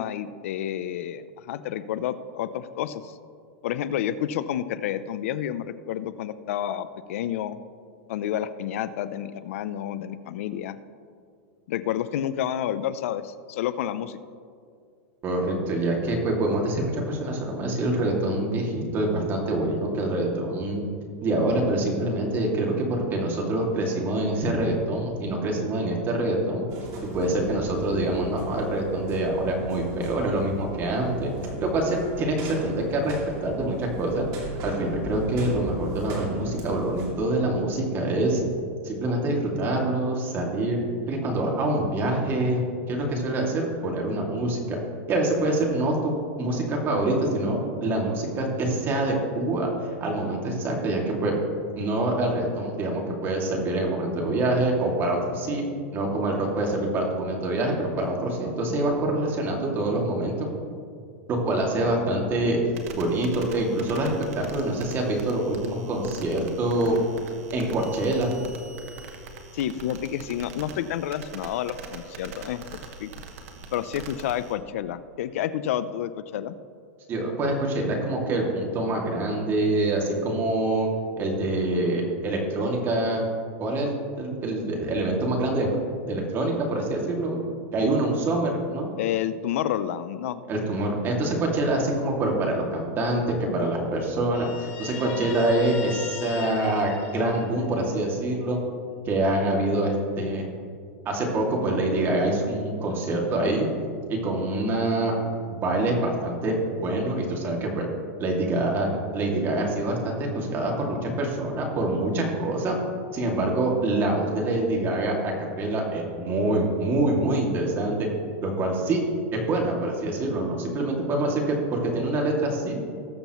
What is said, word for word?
y te, ajá, te recuerda otras cosas. Por ejemplo, yo escucho como que reggaetón viejo, yo me recuerdo cuando estaba pequeño, cuando iba a las piñatas de mi hermano, de mi familia. Recuerdos que nunca van a volver, ¿sabes? Solo con la música. Correcto, ya que pues podemos decir muchas personas solo van a decir el reggaetón viejito es bastante bueno que el reggaetón de ahora, pero simplemente creo que porque nosotros crecimos en ese reggaetón y no crecimos en este reggaetón, y puede ser que nosotros digamos, no, el reggaetón de ahora es muy peor, es lo mismo que antes, lo cual se, tiene que ser hay que respetar de muchas cosas. Al final creo que lo mejor de la música o lo bonito de la música es simplemente disfrutarlo, salir, porque cuando vas a un viaje, ¿qué es lo que suele hacer? Poner una música. Y a veces puede ser no tu música favorita, sino la música que se adecua al momento exacto, ya que pues no el reggaetón, digamos que puede servir en el momento de viaje o para otros sí, no como el rock puede servir para tu momento de viaje, pero para otros sí. Entonces iba correlacionando todos los momentos, lo cual hace bastante bonito, e incluso los espectáculos. No sé si has visto los últimos conciertos en Coachella. Sí, fíjate que sí, no, no estoy tan relacionado a los conciertos en específico, pero sí he escuchado de Coachella. ¿Qué, qué has escuchado tú de Coachella? Yo pues Coachella es como que el punto más grande, así como el de electrónica. ¿Cuál es el, el, el evento más grande de electrónica, por así decirlo? Que hay uno, un Summer, ¿no? El Tomorrowland, ¿no? El Tomorrowland. Entonces Coachella así como pero para los cantantes, que para las personas. Entonces Coachella es esa gran boom, por así decirlo, que han habido este, hace poco pues Lady Gaga hizo un concierto ahí y con una baile bastante bueno, y tú sabes que pues Lady Gaga, Lady Gaga ha sido bastante juzgada por muchas personas, por muchas cosas. Sin embargo, la voz de Lady Gaga a capela es muy, muy, muy interesante, lo cual sí es buena, por así decirlo, no simplemente podemos decir que porque tiene una letra así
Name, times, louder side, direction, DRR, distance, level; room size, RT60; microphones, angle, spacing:
voice 1, 0.0-3.1 3.6-7.6 8.1-10.8 11.7-14.2 69.5-73.1 73.7-76.6 89.0-90.4, left 10 dB, 75° left, 14 dB, 0.5 m, -30 dB
voice 2, 15.2-20.8 21.2-26.7 27.1-33.2 33.4-38.4 38.8-40.8 41.1-42.6 42.9-44.8 45.1-49.7 50.0-51.3 51.8-55.6 55.9-60.5 61.3-62.6 62.9-67.0 67.5-68.3 77.1-80.9 81.2-83.2 83.6-85.7 86.1-87.4 87.7-88.9 90.5-98.6 99.0-100.4 101.1-103.7 104.1-105.1 105.6-106.5 106.8-107.9 108.2-112.8 113.1-118.1 118.4-119.0 119.3-122.8, right 1 dB, 30° right, 0 dB, 2.3 m, -25 dB
sound 1, 26.7-37.1, right 1 dB, 45° right, 2.7 m, -39 dB
sound 2, 62.7-74.5, right 4 dB, 80° right, 1.4 m, -43 dB
Guitar, 94.3-97.9, left 7 dB, 45° left, 2.4 m, -40 dB
19.5 x 7.0 x 3.0 m, 2.2 s
supercardioid pair, 140°, 8 cm